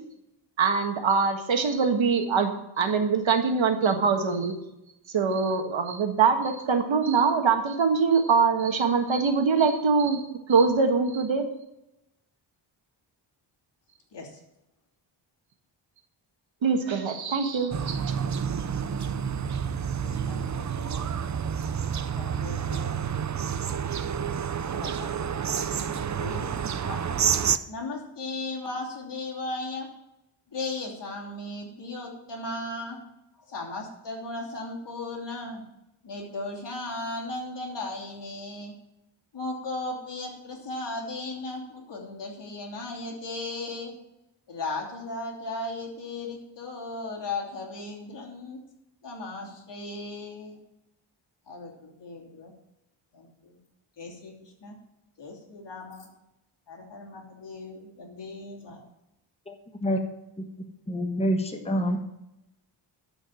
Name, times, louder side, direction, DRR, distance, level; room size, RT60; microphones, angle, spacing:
voice 1, 0.6-2.5 2.8-4.6 5.1-10.2 10.5-11.5 16.6-18.0, right 5 dB, 70° right, 5 dB, 1.6 m, -23 dB
sound 1, 17.7-27.6, right 7 dB, 40° right, 0.5 m, -29 dB
voice 2, 20.0-21.1 22.1-23.0 24.7-25.3 25.7-26.5 26.8-27.0 27.7-29.9 30.5-33.0 33.4-35.6 36.0-38.7 39.3-43.9 44.5-48.6 49.0-50.6 51.5-52.5 53.1-53.6 54.0-54.8 55.2-56.1 56.7-58.8, left 2 dB, 60° left, -1 dB, 3.1 m, -36 dB
voice 3, 60.9-62.0, equal, 15° left, 4 dB, 1.3 m, -26 dB
12.5 x 5.2 x 7.6 m, 0.89 s
wide cardioid pair, 110°, 48 cm